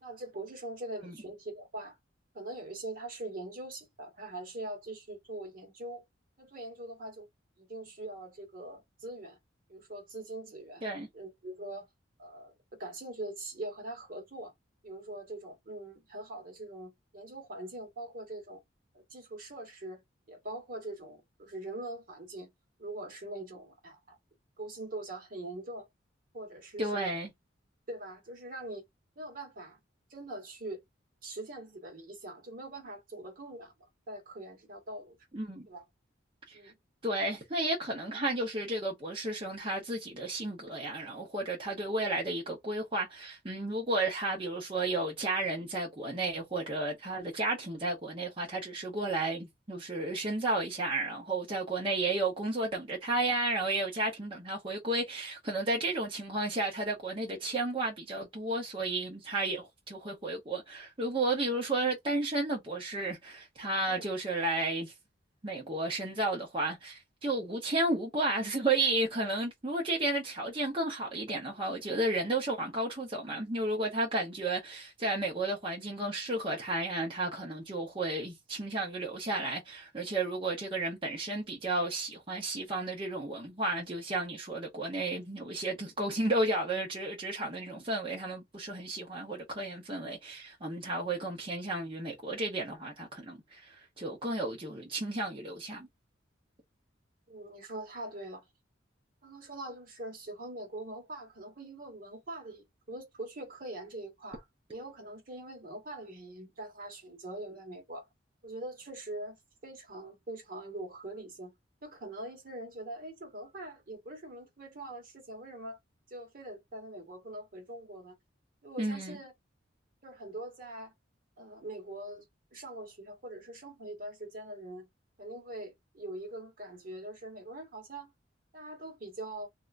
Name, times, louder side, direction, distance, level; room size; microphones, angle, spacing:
voice 1, 0.0-2.0 2.3-6.0 6.4-7.3 7.6-9.4 9.7-10.8 11.1-11.9 12.2-14.5 14.8-18.6 18.9-20.0 20.3-22.5 22.8-24.2 24.6-25.9 26.3-27.1 27.9-28.8 29.2-29.8 30.1-30.8 31.2-33.7 34.1-35.2 35.7-35.8 36.5-36.8 63.9-64.1 97.3-98.4 99.2-104.4 104.7-108.1 108.4-111.5 111.8-115.8 116.1-118.1 118.6-119.3 120.0-120.9 121.4-122.2 122.5-124.9 125.2-128.1 128.5-129.5, right 1 dB, 50° right, 1.3 m, -43 dB
voice 2, 26.8-27.3 35.3-35.7 36.5-36.6 37.0-64.9 65.4-95.9 118.8-119.2, right 2 dB, 30° right, 0.9 m, -33 dB
3.4 x 2.7 x 2.5 m
head